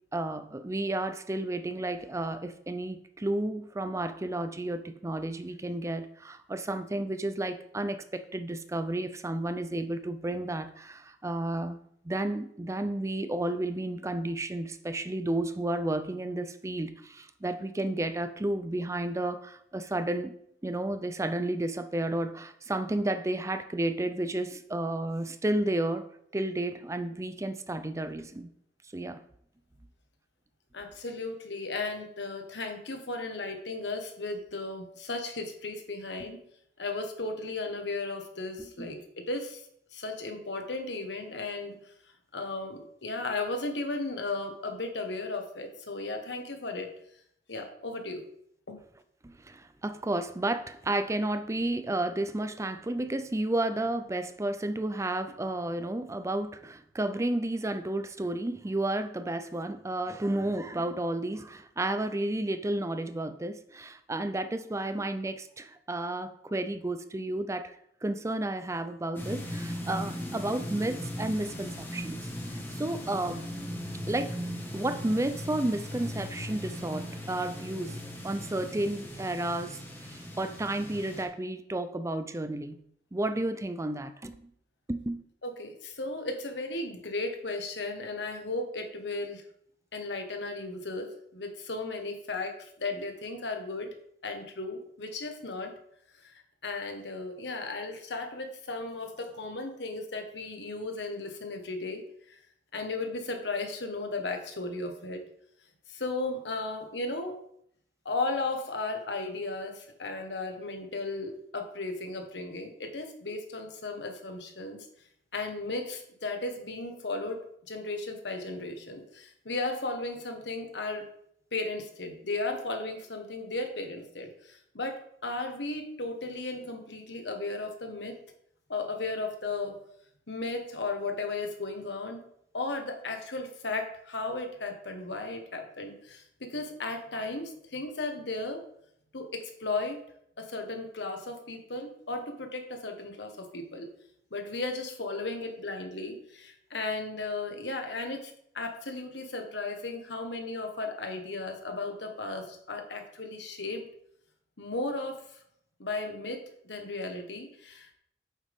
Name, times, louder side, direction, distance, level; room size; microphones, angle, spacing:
voice 1, 0.1-11.8 12.0-20.3 20.6-26.1 26.3-28.5 28.9-29.2 38.6-38.9 49.2-67.8 68.0-73.5 74.1-74.4 74.6-82.8 83.1-84.4 84.9-85.2, right 1 dB, 15° right, 0.5 m, -32 dB
voice 2, 30.7-36.4 36.8-39.6 39.9-41.8 42.3-46.9 47.5-48.2 48.7-48.8 72.9-73.0 85.4-89.4 89.9-93.9 94.2-95.7 96.2-102.4 102.7-105.2 105.9-107.3 108.0-114.9 115.3-117.4 117.7-121.1 121.5-128.2 128.7-129.7 130.3-132.2 132.5-138.6 139.1-140.0 140.4-143.9 144.3-153.8 154.6-155.2 155.8-157.9, left 3 dB, 85° left, 1.5 m, -35 dB
sound 1, 69.1-81.2, equal, 15° left, 1.7 m, -38 dB
9.1 x 7.3 x 3.6 m
head